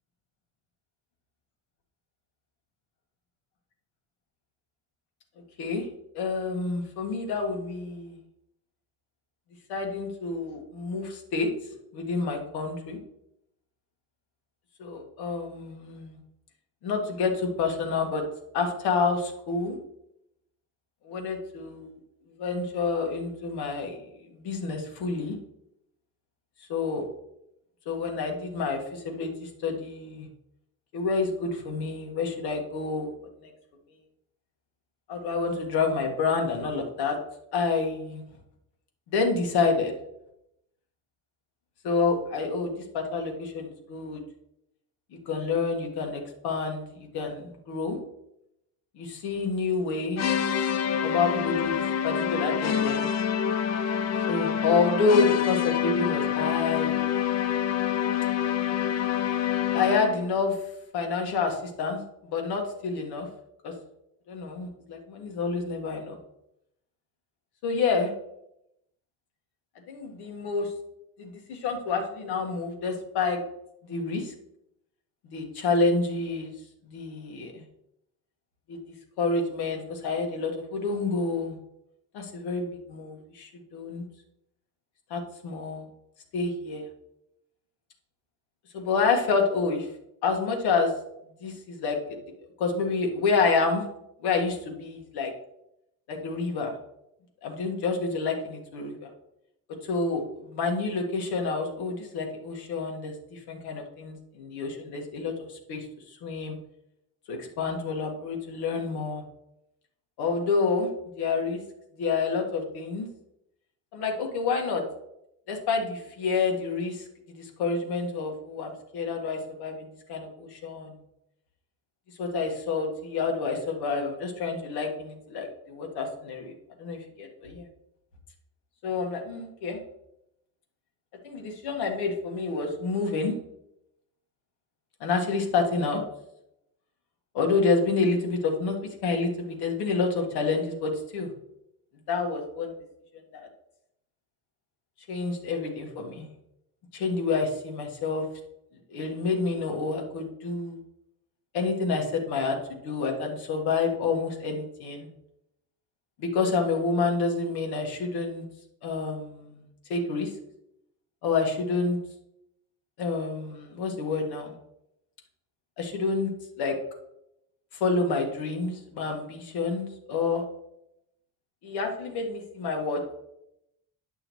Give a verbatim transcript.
Okay. Um, for me, that would be deciding to move states within my country. So, um, not to get too personal, but after school, wanted to venture into my business fully. So, so when I did my feasibility study, okay, where is good for me? Where should I go? What next for me? How do I want to drive my brand and all of that? I then decided. So I oh this particular location is good. You can learn, you can expand, you can grow. You see new ways of how people do this particular thing. So although the cost of living was high, I had enough financial assistance, but not still enough because I don't know. It's like money is always never enough. So yeah, I think the most the decision to actually now move, despite the risk, the challenges, the the discouragement, because I heard a lot of oh don't go. That's a very big move. You should don't start small, stay here. So, but I felt, oh, if as much as this is like, because maybe where I am, where I used to be, is like like the river. I'm just just going to liken it to a river. But so my new location, I was, oh, this is like the ocean. There's different kind of things in the ocean. There's a lot of space to swim, to expand, to elaborate, to learn more. Although there are risks, there are a lot of things. I'm like, okay, why not? Despite the fear, the risk, the discouragement of, oh, I'm scared, how do I survive in this kind of ocean? This water is salty, how do I survive? I'm just trying to liken it to like the water scenario. I don't know if you get, but yeah. So I'm like, mm, okay. I think the decision I made for me was moving and actually starting out. Although there's been a little bit of, not which kind, a little bit, there's been a lot of challenges, but still, that was one decision that changed everything for me. Changed the way I see myself. It made me know, oh, I could do anything I set my heart to do. I can survive almost anything. Because I'm a woman doesn't mean I shouldn't um, take risks or I shouldn't, um, what's the word now? I shouldn't like follow my dreams, my ambitions, or he actually made me see my worth.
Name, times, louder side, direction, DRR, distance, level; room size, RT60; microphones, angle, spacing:
voice 1, 6.1-8.2 9.7-11.5 11.9-13.0 14.8-16.2 16.8-18.2 18.5-19.8 21.0-22.0 22.4-24.0 24.3-25.4 26.7-27.0 27.9-30.3 30.9-33.1 33.4-33.5 35.1-37.2 37.5-38.2 39.1-39.9 41.8-44.2 45.3-48.0 49.0-50.2 51.0-53.1 54.3-57.0 59.7-60.6 60.9-63.3 63.6-63.7 64.3-66.2 67.6-68.1 69.9-70.7 71.2-73.4 73.8-74.3 75.3-76.5 76.9-77.6 78.7-78.8 79.2-81.6 82.1-84.0 85.1-85.9 86.3-86.9 88.7-89.9 90.2-90.9 91.4-92.2 92.6-93.8 94.2-95.3 96.1-96.7 97.4-99.1 99.8-105.9 106.2-106.6 107.3-109.2 110.2-110.9 111.2-111.6 112.0-113.1 113.9-114.8 115.5-117.1 117.4-121.0 122.2-126.5 126.8-127.7 128.8-129.8 131.2-133.3 135.0-136.0 137.3-141.3 142.1-142.7 143.3-143.4 145.1-146.3 146.9-148.2 148.9-150.8 151.5-155.1 156.2-158.4 158.8-159.6 159.9-160.3 161.2-162.0 163.0-164.6 165.8-166.3 166.6-166.7 167.8-170.4 171.6-173.0, left 4 dB, 90° left, 2 dB, 1.8 m, -28 dB
sound 1, 50.2-60.3, left 9 dB, 45° left, 0.7 m, -27 dB
11.0 x 6.3 x 3.2 m, 0.81 s
cardioid pair, 170°, 38 cm